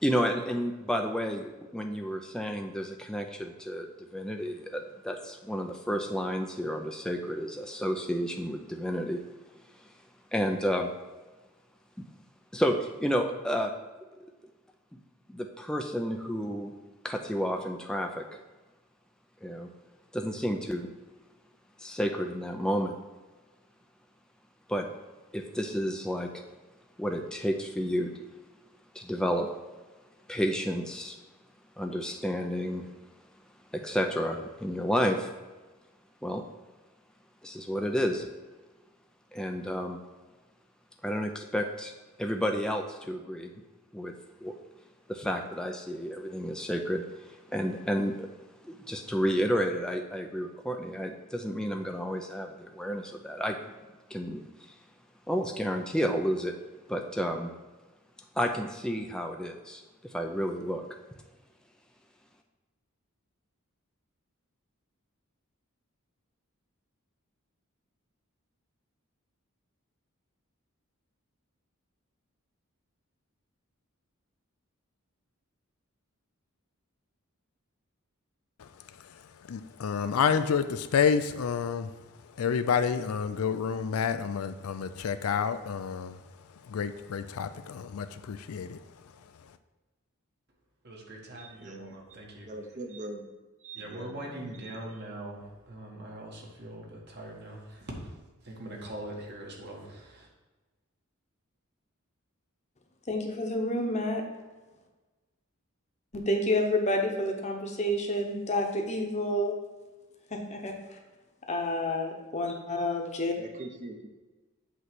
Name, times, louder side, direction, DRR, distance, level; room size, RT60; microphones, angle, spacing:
voice 1, 0.0-3.9 4.1-9.2 9.8-9.9 10.3-10.9 12.0-12.1 12.5-13.7 14.9-15.0 15.3-16.8 17.0-18.4 19.4-19.7 20.1-20.9 21.8-23.0 24.7-24.9 25.3-26.3 27.0-28.1 28.9-29.5 30.3-31.2 31.8-32.9 33.7-35.3 36.2-36.4 37.4-38.3 39.3-40.0 41.0-41.9 42.2-43.5 43.9-44.1 44.4-44.5 45.1-48.3 48.6-53.6 54.1-54.7 55.3-56.5 56.9-57.5 58.4-60.8, equal, 5° left, 3 dB, 0.4 m, -31 dB
voice 2, 79.5-81.9 82.4-86.1 86.7-88.8, left 6 dB, 85° left, 11 dB, 0.4 m, -29 dB
voice 3, 90.8-92.8 93.7-98.2 98.4-100.3, right 1 dB, 50° right, -1 dB, 1.5 m, -42 dB
voice 4, 91.4-92.0 92.5-93.3 93.6-94.2 94.5-94.9 113.4-114.1, right 2 dB, 35° right, 3 dB, 0.8 m, -42 dB
voice 5, 103.1-104.2 106.1-109.6 110.3-110.7 111.5-113.3, left 1 dB, 35° left, 2 dB, 0.9 m, -29 dB
8.0 x 3.2 x 6.0 m, 1.2 s
head